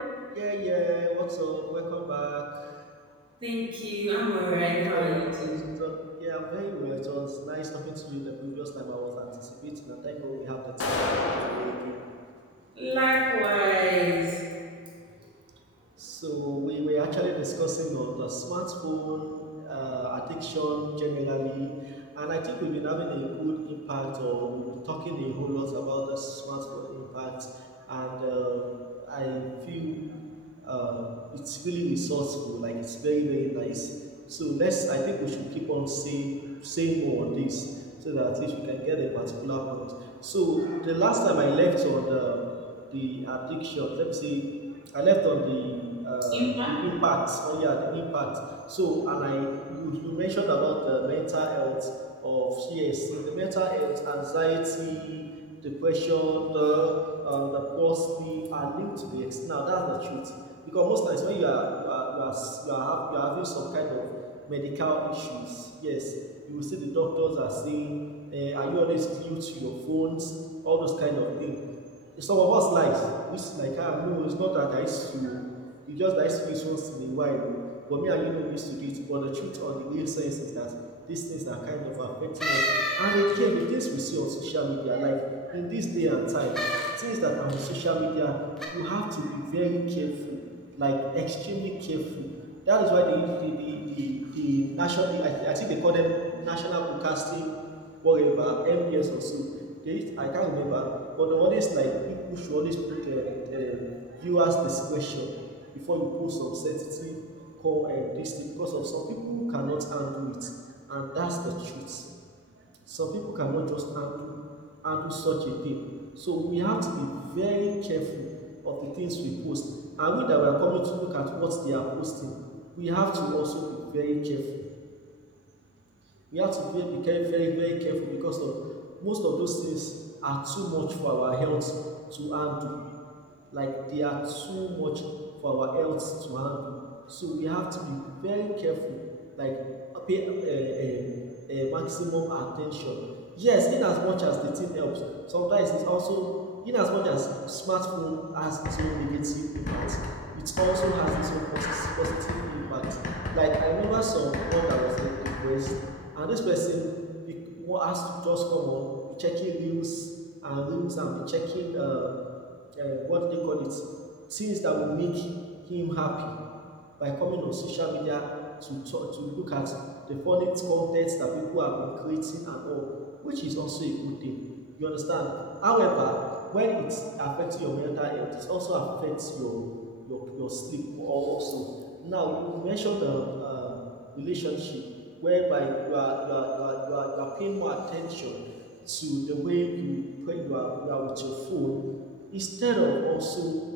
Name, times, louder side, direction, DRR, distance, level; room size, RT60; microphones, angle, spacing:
voice 1, 0.3-2.4 4.9-5.5 5.8-5.9 6.2-9.3 9.6-12.1 16.0-21.7 22.2-27.3 27.9-30.1 30.6-33.9 34.3-36.4 36.6-37.7 38.0-39.9 40.2-42.5 42.9-44.4 44.9-48.3 48.7-51.8 52.2-55.2 55.6-57.0 57.2-60.2 60.7-64.0 64.5-66.1 66.5-68.0 68.3-70.3 70.6-71.6 72.2-75.4 75.9-77.6 77.9-80.7 81.1-82.6 83.0-85.2 85.5-86.5 87.0-88.3 88.7-90.4 90.8-92.3 92.7-97.6 98.0-99.4 99.8-100.9 101.2-105.3 105.9-107.2 107.6-108.3 108.6-110.5 110.9-112.0 112.9-114.4 114.8-115.8 116.2-118.3 118.6-119.6 120.0-122.3 122.8-124.4 126.3-128.5 129.0-129.9 130.2-131.7 132.1-132.7 133.5-134.9 135.4-136.7 137.1-139.0 139.4-139.6 140.1-141.1 141.5-143.0 143.4-144.9 145.3-146.3 146.6-150.0 150.3-152.8 153.3-155.7 156.1-156.9 157.3-158.8 159.1-160.1 160.4-162.1 162.8-163.8 164.3-165.3 165.7-166.3 167.0-168.3 168.7-169.6 170.1-172.8 173.2-174.4 174.8-175.3 175.6-176.2 176.5-179.6 180.0-181.7 182.0-183.8 184.2-184.8 185.2-188.4 188.9-191.8 192.3-193.6, right 2 dB, 60° right, 3 dB, 0.7 m, -28 dB
voice 2, 3.4-5.8 12.7-14.4 46.3-46.7, right 1 dB, 25° right, -4 dB, 1.2 m, -26 dB
sound 1, 10.8-11.8, left 2 dB, 80° left, 0.8 m, -28 dB
sound 2, 82.4-83.6 86.5-86.9 87.5-87.9 88.6-88.7, equal, ahead, 0.7 m, -28 dB
sound 3, 148.6-149.2 149.6-156.0, left 2 dB, 45° left, 0.6 m, -33 dB
6.1 x 4.2 x 5.6 m, 2.1 s
head